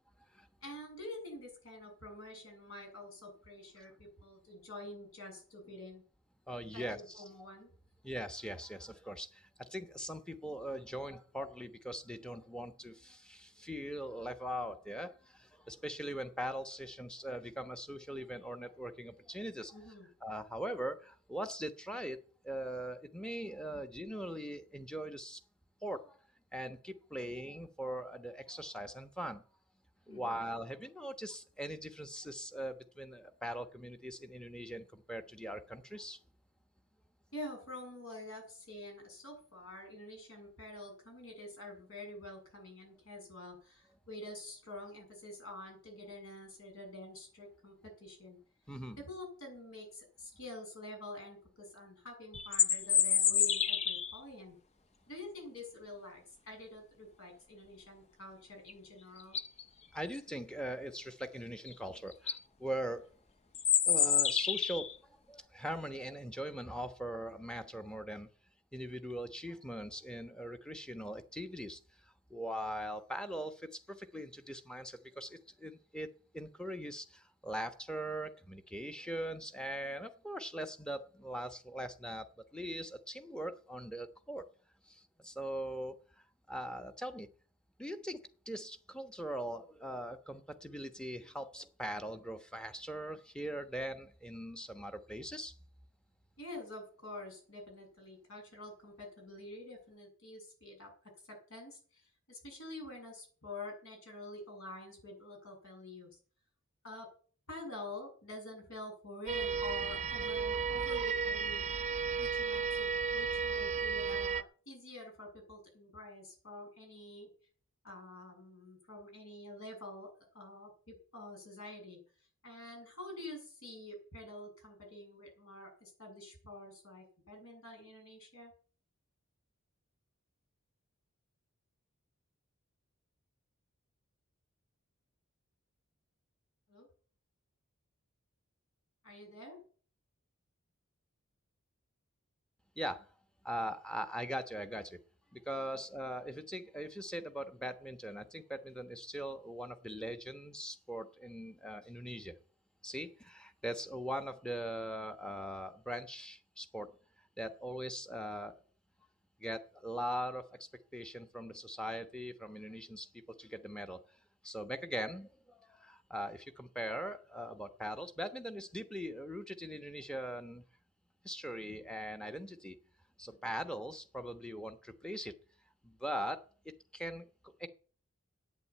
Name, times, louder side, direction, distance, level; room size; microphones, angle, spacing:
voice 1, 0.6-6.0 6.7-7.8 19.7-20.1 23.7-23.8 27.1-27.3 30.1-30.4 37.3-48.4 49.0-54.6 55.1-59.4 96.4-106.1 106.8-107.1 107.5-111.6 112.2-117.3 117.8-120.1 120.3-122.0 122.4-128.5 136.7-136.9 139.0-139.6 173.3-173.5, left 1 dB, 70° left, 7.7 m, -48 dB
voice 2, 6.5-7.2 8.0-19.7 20.2-22.2 22.4-25.4 25.8-26.2 26.5-29.4 30.1-36.2 48.7-49.0 59.9-63.1 63.9-68.3 68.7-71.8 72.3-76.1 76.3-84.5 84.9-86.0 86.5-87.3 87.8-95.5 142.8-143.1 143.4-145.0 145.3-152.3 152.8-157.0 157.4-158.6 159.4-160.6 160.9-164.0 164.4-170.6 171.2-172.8 173.2-175.3 175.8-177.7, equal, 5° left, 1.0 m, -41 dB
sound 1, 52.3-54.2 58.7-58.8 59.2-59.6 61.7-61.8 62.1-62.4 63.5-64.9, left 8 dB, 30° left, 0.6 m, -28 dB
sound 2, 109.3-114.4, right 5 dB, 30° right, 0.6 m, -34 dB
10.5 x 9.0 x 8.2 m
head